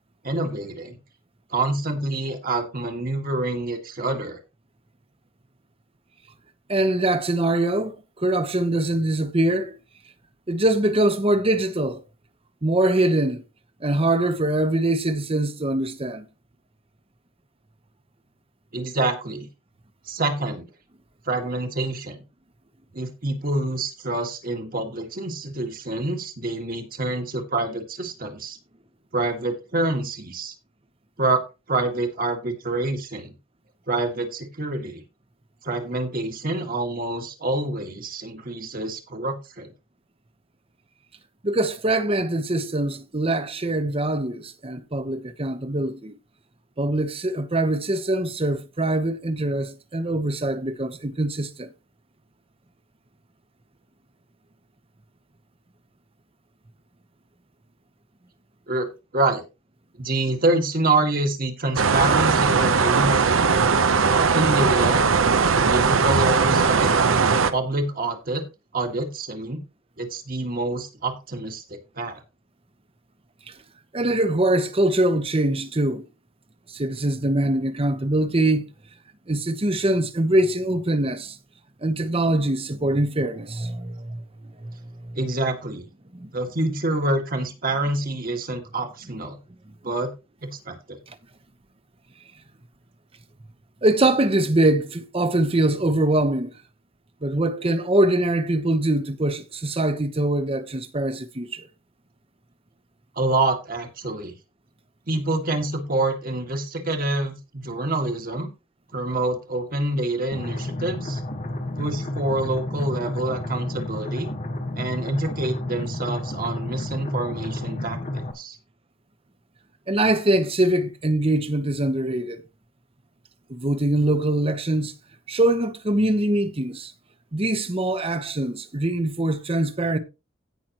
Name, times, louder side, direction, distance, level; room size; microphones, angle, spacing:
voice 1, 0.2-0.9 1.5-4.4 18.7-19.5 20.1-20.6 21.3-22.2 22.9-28.6 29.1-30.5 31.2-31.4 31.7-33.3 33.9-35.0 35.6-39.7 58.7-58.9 59.1-59.4 60.0-63.4 64.1-65.1 65.6-66.9 67.5-68.4 68.7-69.6 70.0-71.6 72.0-72.2 85.2-85.9 86.3-89.4 89.8-90.1 90.4-91.0 103.2-104.3 105.1-108.5 108.9-111.2 111.8-114.3 114.8-118.6, right 2 dB, 45° right, 1.8 m, -26 dB
voice 2, 6.7-9.7 10.5-12.0 12.6-13.4 13.8-16.3 41.4-46.1 46.8-51.7 73.9-76.1 76.7-78.7 79.3-81.4 81.8-84.2 84.6-84.7 86.1-86.3 93.8-96.5 97.2-101.7 119.9-122.4 123.5-124.9 125.3-126.9 127.3-130.0, right 1 dB, 30° right, 0.9 m, -23 dB
sound 1, 61.8-67.5, right 5 dB, 80° right, 0.8 m, -19 dB
sound 2, 110.3-118.3, left 1 dB, 40° left, 1.4 m, -31 dB
16.5 x 5.9 x 3.0 m
head